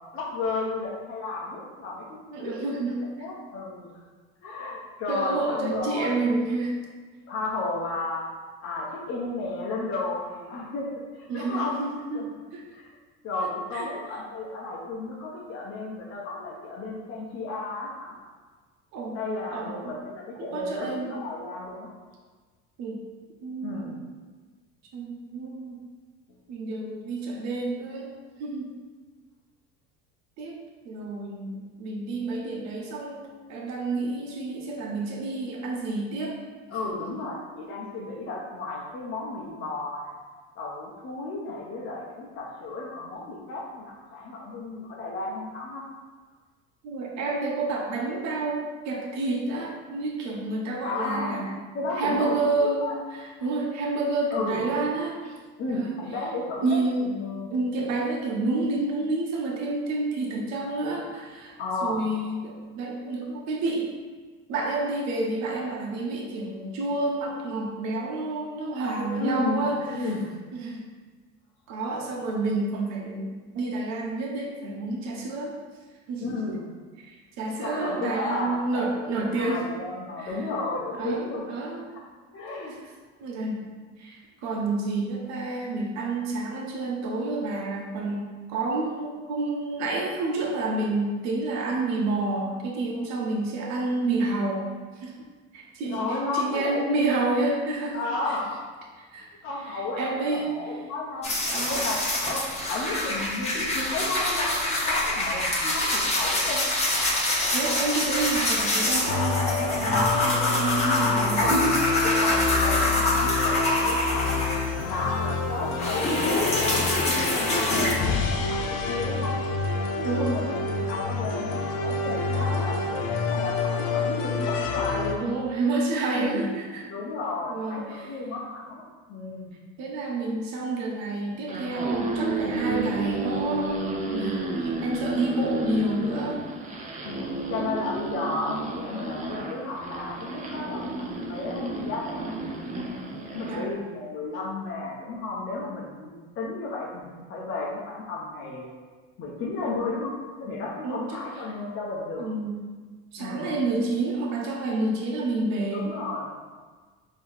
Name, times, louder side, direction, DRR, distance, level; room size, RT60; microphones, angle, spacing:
voice 1, 0.1-2.0 2.4-3.9 4.4-6.3 7.3-8.2 8.6-11.8 12.1-12.2 12.7-12.9 13.2-18.2 19.1-21.9 23.6-24.0 26.3-26.4 36.7-40.1 40.6-45.8 50.8-51.5 51.7-52.9 54.3-54.7 55.6-56.8 57.1-57.5 61.6-62.1 69.0-70.2 76.2-76.7 77.6-78.8 79.1-81.5 82.3-82.7 83.6-83.7 95.9-96.9 97.9-98.5 99.4-106.7 111.4-111.7 112.0-119.4 120.0-122.9 123.2-125.4 126.2-126.5 126.9-128.8 129.1-129.6 137.0-142.5 143.2-148.7 149.2-152.3 153.2-153.5 155.7-156.4, left 3 dB, 45° left, -5 dB, 0.9 m, -33 dB
voice 2, 2.3-3.3 5.1-6.8 11.3-12.6 13.4-13.9 18.9-19.2 19.5-20.0 20.4-21.1 22.8-23.0 23.4-24.0 24.9-25.8 26.5-28.1 28.4-28.7 30.4-30.6 30.8-36.4 46.8-51.5 51.9-55.3 55.7-55.9 56.6-57.1 57.5-61.5 61.8-63.9 64.5-70.1 70.5-70.8 71.7-75.5 76.1-76.6 77.0-79.6 80.2-80.4 80.9-81.9 83.2-83.5 84.0-88.2 88.5-94.7 95.0-95.2 95.5-98.4 99.1-99.3 99.7-100.5 101.5-101.8 107.5-111.8 120.0-120.4 122.3-122.8 125.2-126.9 127.5-128.2 129.8-136.5 143.4-143.7 150.8-151.2 152.2-152.5 153.1-155.9, right 2 dB, 65° right, 0 dB, 1.1 m, -29 dB
sound 1, 101.2-115.0 115.3-117.9, left 1 dB, 20° left, 1.4 m, -25 dB
sound 2, 109.1-125.2, left 4 dB, 90° left, 0.6 m, -28 dB
sound 3, 131.3-143.6, right 2 dB, 25° right, 0.6 m, -31 dB
4.4 x 3.0 x 3.5 m, 1.4 s
supercardioid pair, 100°, 30 cm